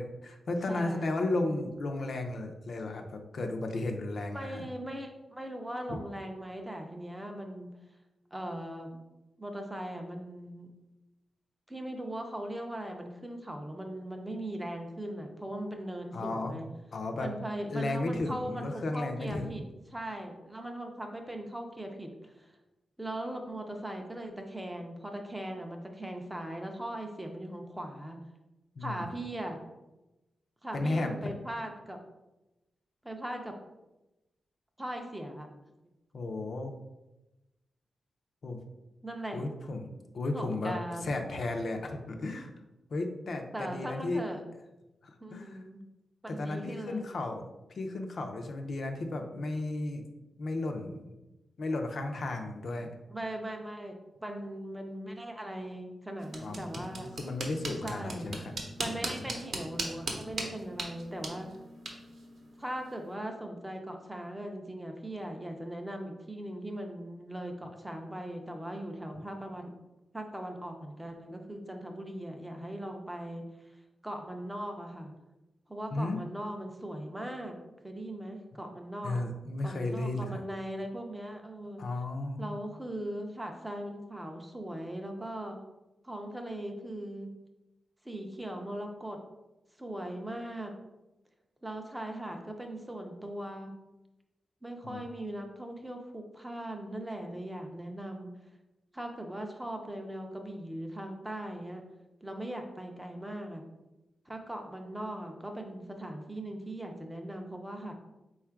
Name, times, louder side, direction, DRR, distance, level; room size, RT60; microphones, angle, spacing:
voice 1, 0.0-4.6 16.1-16.5 16.9-17.3 17.7-19.6 28.8-29.1 30.7-31.4 36.1-36.7 38.4-38.6 39.3-39.9 40.1-42.5 42.9-44.2 45.0-45.6 46.3-50.0 50.4-51.1 51.6-52.9 56.4-56.6 57.1-58.5 58.8-59.3 75.9-76.2 79.0-80.4 81.8-82.6 94.8-95.0, left 2 dB, 50° left, 4 dB, 0.5 m, -34 dB
voice 2, 0.7-1.2 4.3-7.7 8.3-8.9 9.4-10.7 11.7-16.7 17.2-19.6 19.9-22.5 23.0-28.2 28.8-29.6 30.6-32.0 33.0-33.5 34.8-35.5 39.0-39.5 40.3-41.2 43.5-44.4 45.2-45.8 46.2-47.0 53.1-53.9 54.2-57.1 57.8-58.3 58.8-61.5 62.6-69.7 70.1-73.5 74.0-75.1 75.7-77.6 77.8-79.2 79.6-81.8 82.4-85.6 86.0-87.3 88.0-89.2 89.8-90.7 91.6-93.7 94.6-98.4 98.9-101.8 102.2-103.6 104.3-107.9, right 1 dB, 10° right, 3 dB, 0.5 m, -39 dB
sound 1, 56.2-63.2, right 2 dB, 55° right, 0.7 m, -40 dB
4.2 x 2.4 x 4.4 m, 1.0 s
wide cardioid pair, 175°, 0 cm